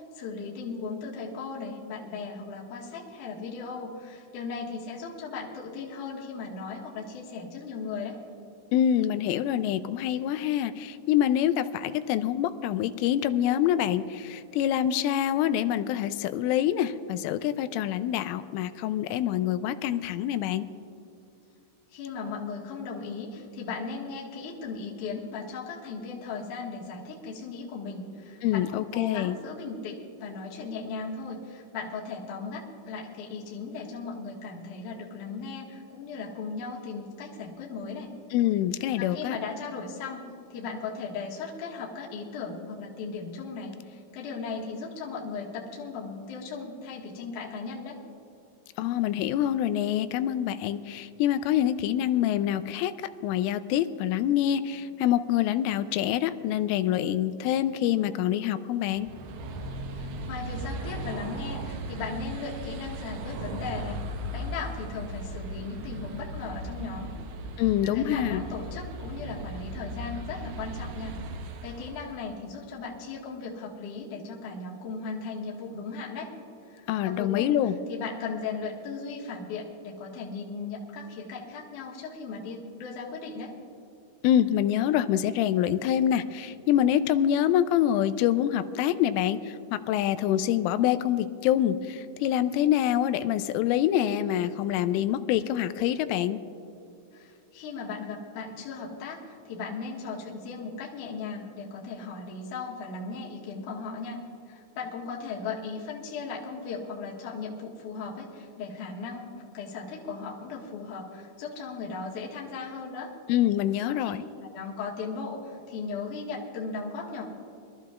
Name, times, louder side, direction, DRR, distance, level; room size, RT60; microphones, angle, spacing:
voice 1, 0.1-8.2 21.9-38.1 39.0-48.0 59.9-64.0 64.3-67.1 67.8-71.2 71.6-76.3 76.7-83.5 97.1-104.2 104.5-113.1 113.9-114.1 114.4-117.2, left 4 dB, 60° left, -4 dB, 2.2 m, -37 dB
voice 2, 8.7-20.7 28.4-29.4 38.3-39.4 48.8-52.9 53.2-59.1 67.6-68.4 76.9-77.7 84.2-96.4 113.3-114.2, left 11 dB, 85° left, 12 dB, 3.1 m, -26 dB
sound 1, 58.8-72.4, right 1 dB, 85° right, 3.8 m, -37 dB
24.5 x 13.0 x 2.4 m, 2.7 s
omnidirectional pair, 5.7 m